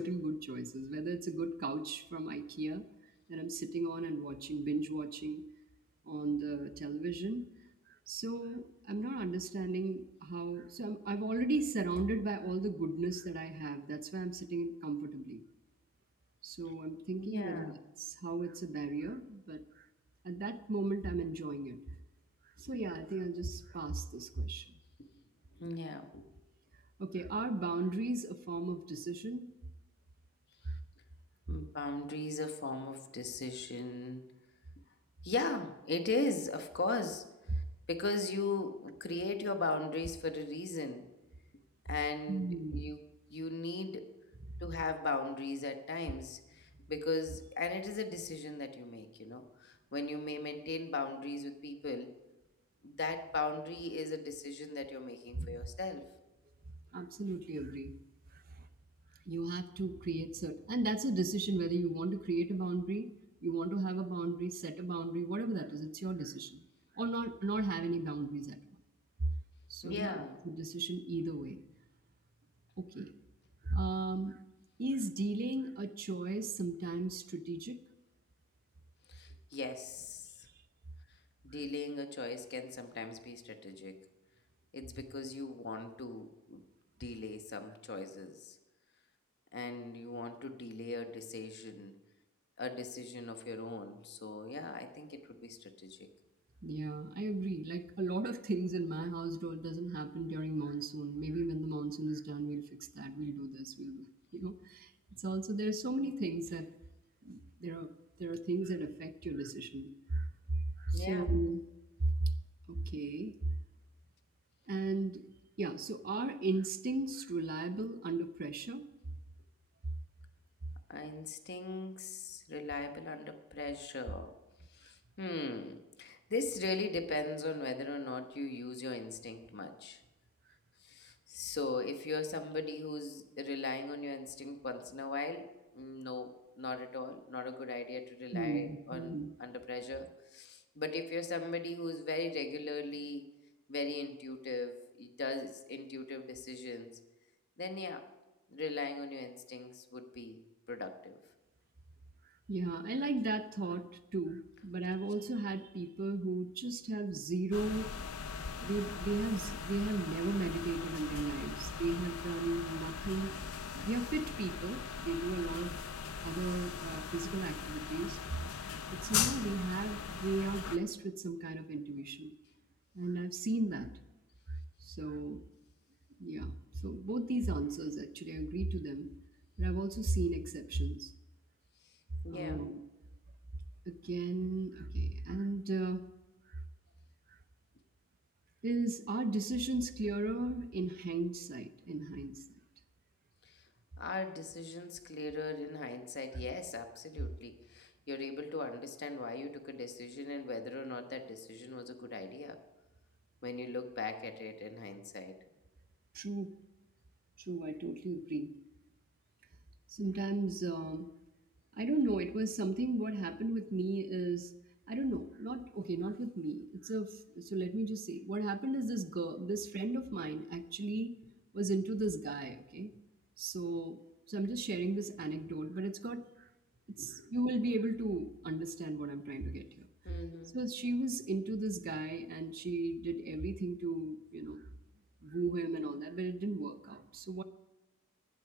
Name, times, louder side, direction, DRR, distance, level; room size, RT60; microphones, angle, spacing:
voice 1, 0.0-2.8 3.3-5.5 6.1-7.4 8.1-15.4 16.4-17.7 18.0-19.8 20.2-21.8 22.6-24.7 27.0-29.5 30.6-30.8 42.3-42.9 55.3-55.6 56.9-57.9 58.3-58.7 59.3-63.1 63.4-66.6 66.9-68.6 69.2-69.3 69.7-71.6 72.8-73.1 73.6-74.4 74.8-77.8 96.6-102.6 102.9-104.0 104.3-104.9 105.2-106.7 107.2-107.9 108.2-110.3 110.8-111.6 112.0-112.3 112.7-113.3 114.7-115.3 115.6-118.9 138.3-139.3 152.5-157.9 158.6-163.4 163.7-165.8 166.2-168.2 168.9-172.3 172.9-173.9 174.8-175.4 176.2-179.1 179.6-181.1 182.3-182.8 183.9-186.0 186.5-186.6 188.6-192.4 206.1-206.5 207.4-208.5 209.9-211.1 211.7-214.5 214.9-221.1 221.5-222.9 223.4-224.0 224.3-226.2 227.0-230.2 230.5-234.6 235.2-237.4, right 2 dB, 40° right, 12 dB, 0.6 m, -36 dB
voice 2, 17.1-17.8 25.0-25.1 25.6-26.2 31.5-34.2 35.2-37.2 37.5-37.6 37.9-41.1 41.9-42.5 42.7-43.0 43.3-44.1 44.6-52.1 52.8-56.0 69.8-70.4 79.1-80.3 81.4-84.0 84.7-86.6 87.0-88.6 89.5-91.9 92.6-96.0 110.9-111.3 120.9-124.3 124.7-130.0 130.8-135.4 135.7-136.3 136.6-143.3 143.7-146.9 147.6-148.0 148.5-150.4 150.7-151.2 166.8-167.0 182.2-182.6 193.5-193.6 194.0-202.6 203.4-205.4 227.0-227.3 230.0-230.6, left 3 dB, 50° left, 7 dB, 1.1 m, -39 dB
sound 1, 157.5-170.8, left 6 dB, 85° left, 0.7 m, -40 dB
11.5 x 11.0 x 4.8 m, 1.0 s
head